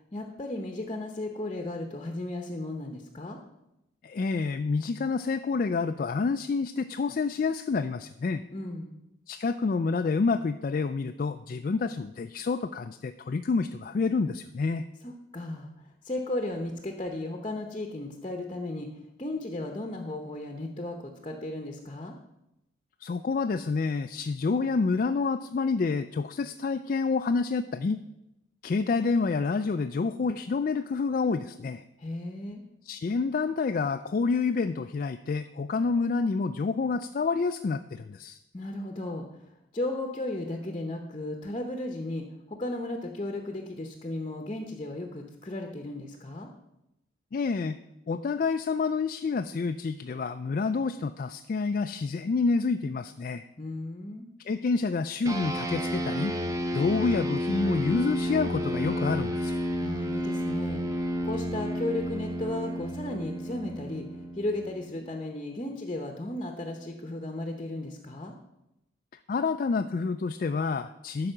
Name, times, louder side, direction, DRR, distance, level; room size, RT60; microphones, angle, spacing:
voice 1, 0.0-3.4 8.5-9.0 15.0-18.9 19.2-22.2 32.0-32.6 38.5-39.3 39.7-46.5 53.6-54.3 59.8-64.1 64.3-68.3, left 2 dB, 30° left, 3 dB, 0.8 m, -35 dB
voice 2, 4.0-8.4 9.3-14.8 23.0-28.0 28.6-31.8 32.8-38.4 47.3-47.8 48.1-53.4 54.5-56.3 56.7-59.6 69.3-71.3, left 4 dB, 45° left, 7 dB, 0.3 m, -28 dB
sound 1, 55.3-65.0, equal, 15° right, 0.7 m, -31 dB
12.0 x 4.8 x 6.6 m, 0.89 s
head